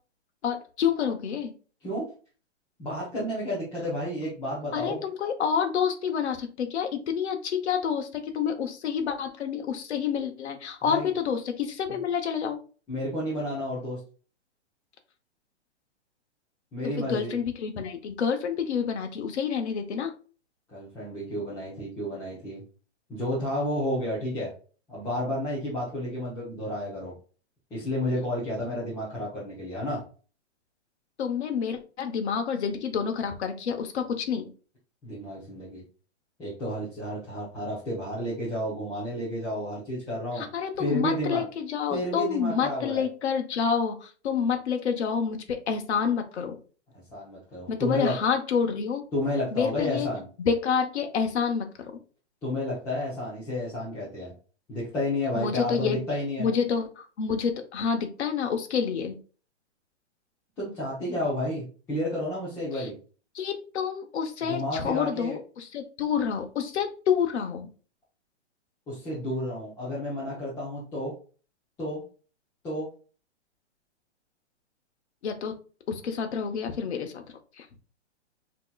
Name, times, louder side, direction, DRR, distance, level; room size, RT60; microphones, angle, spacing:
voice 1, 0.4-1.5 4.7-12.6 16.8-20.1 31.2-34.5 40.4-45.4 45.7-46.6 47.7-49.1 49.5-50.1 50.4-51.7 55.4-56.0 56.4-59.2 62.7-62.9 63.3-67.7 75.2-75.5 75.9-77.2 77.6-77.7, left 7 dB, 65° left, 5 dB, 0.9 m, -28 dB
voice 2, 2.8-5.0 10.9-11.1 12.9-14.0 16.7-17.3 20.7-22.6 23.1-24.5 24.9-27.1 27.7-30.0 35.0-35.8 36.4-40.5 40.8-41.4 41.9-43.0 47.1-48.1 49.1-50.3 52.4-54.3 54.7-56.5 60.6-62.9 64.4-65.4 68.9-71.1 71.8-72.0 72.6-72.9, left 1 dB, 10° left, -8 dB, 0.7 m, -31 dB
6.0 x 2.9 x 2.3 m, 0.38 s
hypercardioid pair, 165°, 35 cm